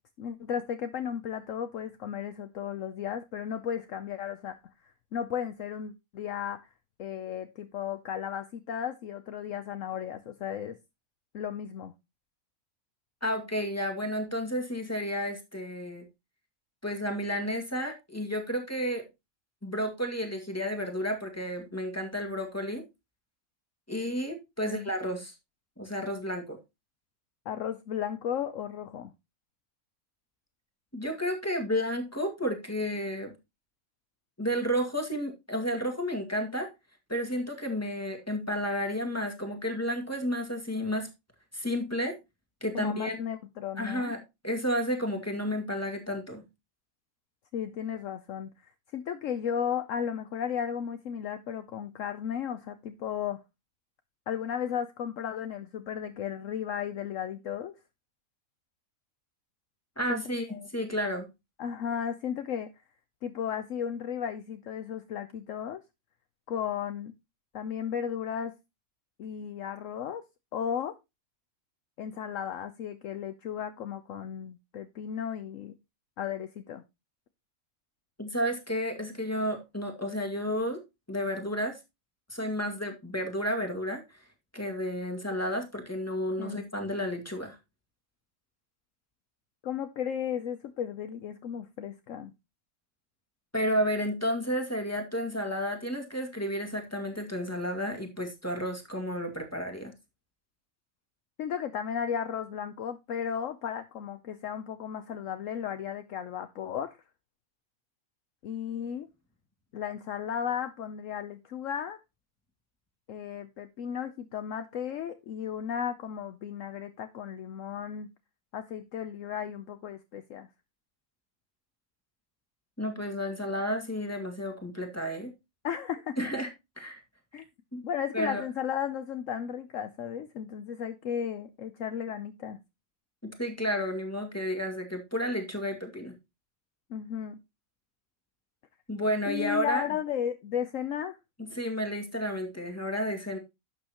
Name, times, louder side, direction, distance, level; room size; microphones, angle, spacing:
voice 1, 0.2-4.6 4.8-6.7 7.0-10.8 11.3-11.9 24.6-24.9 27.5-29.1 42.7-44.1 47.5-53.4 54.3-57.7 60.1-60.2 60.5-60.7 61.6-62.7 63.2-65.8 66.5-67.1 67.5-68.5 69.2-70.2 70.5-70.9 72.0-75.8 76.2-76.8 86.4-86.6 89.6-92.3 101.4-107.0 108.4-109.1 109.7-112.0 113.1-118.1 118.5-120.5 125.6-126.2 127.3-127.4 127.8-132.6 136.9-137.4 139.3-141.2, left 8 dB, 70° left, 1.1 m, -34 dB
voice 2, 13.2-16.0 16.8-19.1 19.6-22.8 23.9-25.3 25.8-26.6 30.9-33.3 34.4-36.7 37.1-41.1 41.5-42.2 42.6-43.2 43.8-46.4 60.0-61.3 78.2-80.8 81.1-81.8 82.3-84.0 84.5-87.6 93.5-99.9 122.8-125.3 126.2-126.5 126.8-127.0 127.7-127.8 128.1-128.4 133.2-136.1 138.9-139.8 141.4-143.4, equal, 10° left, 2.0 m, -31 dB
11.5 x 7.9 x 2.9 m
omnidirectional pair, 1.4 m